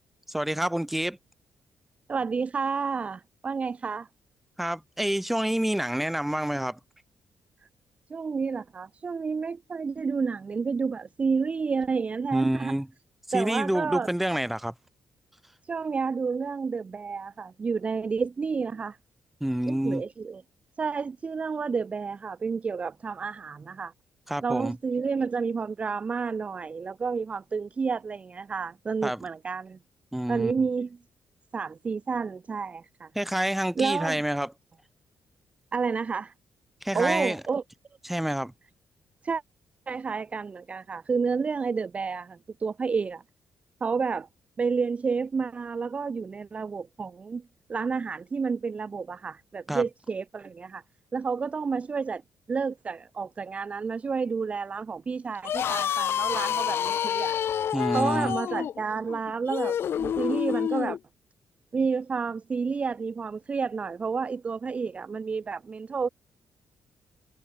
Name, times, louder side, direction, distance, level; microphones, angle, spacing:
voice 1, 0.3-1.2 4.6-6.8 12.3-12.9 13.3-14.7 19.4-20.0 24.3-24.7 29.0-29.2 30.1-30.5 33.1-34.5 36.8-37.4 38.0-38.5 49.7-49.8 57.7-58.3, right 1 dB, 5° right, 1.2 m, -28 dB
voice 2, 2.1-4.1 8.1-12.8 13.3-14.1 15.6-19.0 19.7-20.4 20.8-23.9 24.4-29.8 30.3-31.0 31.5-33.1 33.8-34.2 35.7-36.3 36.9-37.6 39.2-39.4 39.9-43.2 43.8-44.3 44.6-47.4 47.7-50.8 51.1-52.2 52.5-57.4 57.9-61.0 61.7-66.1, right 5 dB, 25° right, 0.5 m, -30 dB
sound 1, 55.3-61.0, left 9 dB, 50° left, 0.5 m, -28 dB
cardioid pair, 155°, 5 cm